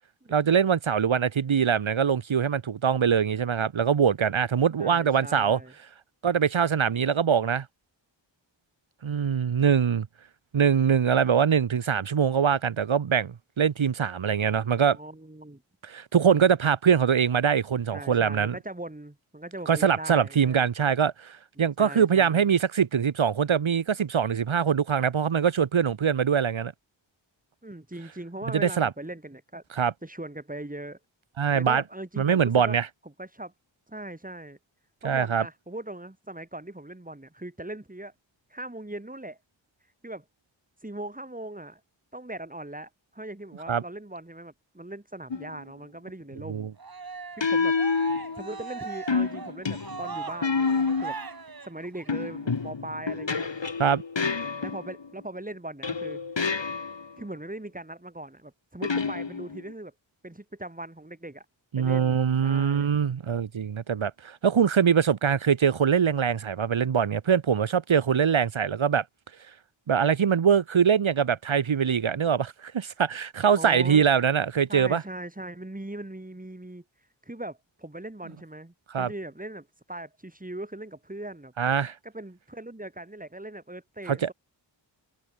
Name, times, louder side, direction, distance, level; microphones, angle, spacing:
voice 1, 0.3-5.6 6.2-7.7 9.0-10.1 10.5-15.0 15.8-18.6 19.7-26.7 28.5-28.9 29.8-29.9 31.4-31.8 32.2-32.9 35.0-35.4 43.7-43.8 46.5-46.7 53.8-54.0 61.7-69.0 69.9-75.0 78.9-79.1 81.6-81.9 84.1-84.3, right 7 dB, 85° right, 0.9 m, -23 dB
voice 2, 4.8-5.7 14.5-15.6 16.2-16.5 17.9-20.7 21.6-22.5 27.6-29.6 30.0-31.0 31.5-32.8 33.2-33.5 33.9-34.6 35.0-38.1 38.5-39.4 40.0-40.2 40.8-41.8 42.1-46.7 47.4-47.8 48.4-51.2 51.6-53.5 54.6-56.2 57.2-59.9 60.2-61.4 61.8-62.9 73.6-74.0 74.7-76.8 77.2-81.5 82.0-84.3, right 1 dB, 20° right, 2.6 m, -40 dB
sound 1, 45.3-45.6 47.4-48.7 49.1-51.3 52.1-55.1 55.8-57.1 58.8-59.7, left 4 dB, 70° left, 1.9 m, -28 dB
Cheering, 46.8-52.3, right 4 dB, 50° right, 1.3 m, -39 dB
wide cardioid pair, 50°, 46 cm